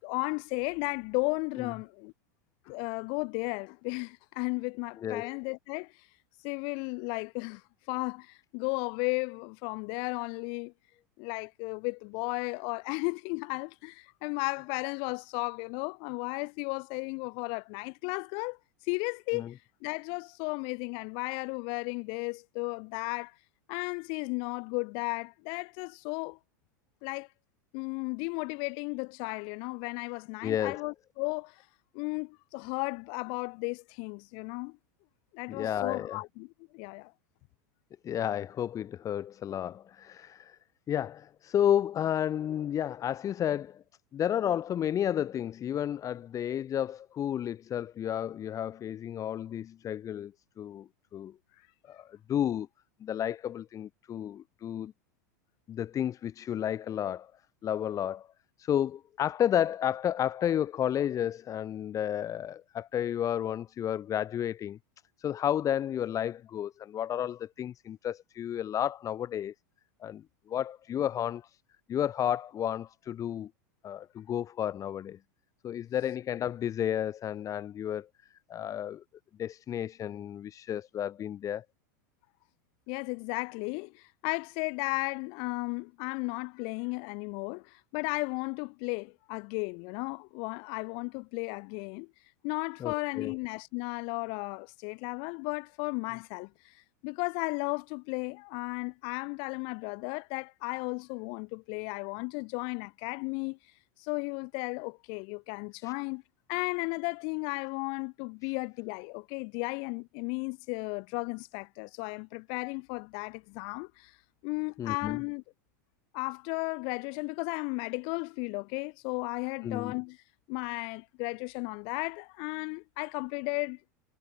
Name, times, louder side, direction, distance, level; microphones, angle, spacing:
voice 1, 0.0-2.1 2.7-5.9 6.4-10.7 11.2-18.6 18.9-23.3 23.7-26.4 27.0-27.3 27.7-31.6 31.9-34.8 35.3-37.1 82.9-92.1 92.4-96.7 97.0-103.6 104.0-106.2 106.5-114.2 114.4-115.4 116.1-120.2 120.5-123.9, left 36 dB, 55° left, 6.2 m, -34 dB
voice 2, 5.0-5.3 19.3-19.5 30.4-30.8 35.5-36.2 38.0-40.6 40.9-43.8 44.1-51.3 51.9-52.7 53.0-54.9 55.7-57.3 57.6-58.3 58.6-64.8 65.2-69.5 70.0-71.6 71.9-73.5 73.8-75.2 75.6-78.1 78.5-79.0 79.4-81.6 92.8-93.4 105.8-105.9 114.8-115.2 119.6-119.9, left 10 dB, 35° left, 4.5 m, -32 dB
hypercardioid pair, 105°, 10 cm